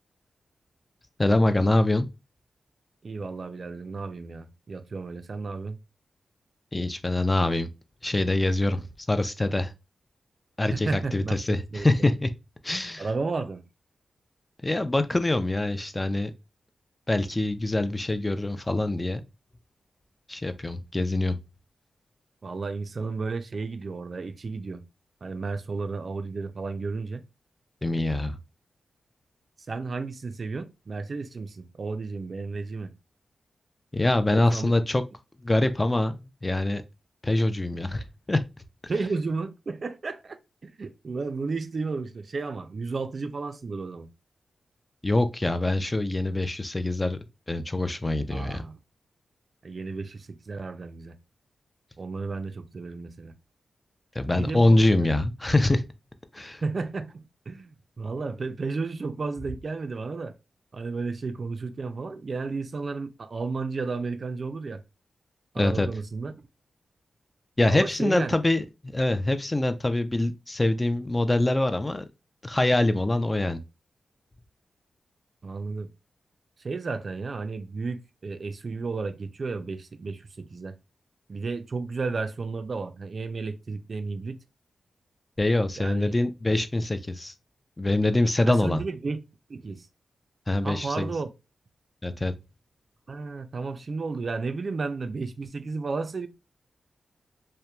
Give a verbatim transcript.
Selam aga, ne yapıyorsun? İyi vallahi biraderim ne yapayım ya. Yatıyorum öyle. Sen ne yapıyorsun? İyi, hiç ben de ne yapayım? Şeyde geziyorum. Sarı sitede. Erkek aktivitesi. Merkez Devlet'te. Araba mı aldın? Ya bakınıyorum ya işte hani belki güzel bir şey görürüm falan diye şey yapıyorum. Geziniyorum. Vallahi insanın böyle şeyi gidiyor orada. içi gidiyor. Hani Mersoları, Audi'leri falan görünce. Değil mi ya? Sen hangisini seviyorsun? Mercedes'ci misin? Audi'ci mi? B M W'ci mi? Ya ben Yoksa aslında çok garip ama yani Peugeot'cuyum ya. Peugeot'cu mu? Ulan bunu hiç duymamıştım. Şey ama yüz altıcı falansındır o zaman. Yok ya, ben şu yeni beş yüz sekizler benim çok hoşuma gidiyor ya. Aa, yeni beş yüz sekizler harbiden güzel. Onları ben de çok severim mesela. Ya ben Bir de bu oncuyum ya. Vallahi Pe Peugeot'cu çok fazla denk gelmedi bana da. Hani böyle şey konuşurken falan. Genelde insanların Almancı ya da Amerikancı olur ya. Evet, Araba evet. konusunda. Ya Ama şey hepsinden yani. tabii, evet, hepsinden tabii bil, sevdiğim modeller var ama hayalim olan o yani. Anladım. Şey zaten ya hani büyük e, S U V olarak geçiyor ya beş, beş yüz sekizler. Bir de çok güzel versiyonları da var. Yani hem elektrikli hem hibrit. Ya yok, senin Yani dediğin beş bin sekiz. Benim dediğim ha, sedan sen olan. direkt beş yüz sekiz. Ha, Ha beş yüz sekiz. pardon. Evet, evet. Ha, tamam şimdi oldu. Ya ne bileyim ben de beş bin sekizi falan seviyorum.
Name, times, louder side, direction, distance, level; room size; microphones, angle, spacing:
voice 1, 1.2-2.1 6.7-7.7 8.0-9.7 10.6-12.3 12.6-13.1 14.6-16.3 17.1-19.2 20.3-21.4 27.8-28.3 33.9-35.0 35.4-36.8 37.2-38.4 45.0-47.2 47.5-48.6 54.2-55.8 56.3-56.6 65.6-65.9 67.6-72.1 72.4-73.6 85.4-87.3 87.8-88.8 90.5-91.1 92.0-92.3, left 2 dB, 20° left, 0.4 m, -24 dB
voice 2, 3.0-5.8 10.7-11.9 13.0-13.6 22.4-24.8 25.2-27.2 29.7-32.9 34.3-34.7 38.9-44.1 48.3-48.8 49.6-51.2 52.0-53.4 54.3-55.1 56.6-60.4 60.7-64.8 65.5-66.5 67.7-68.3 75.4-75.9 76.6-80.7 81.3-84.4 85.8-86.1 88.5-89.2 89.5-89.9 90.6-91.3 93.1-96.3, right 4 dB, 55° right, 0.3 m, -33 dB
2.8 x 2.1 x 2.2 m
cardioid pair, 65°, 0 cm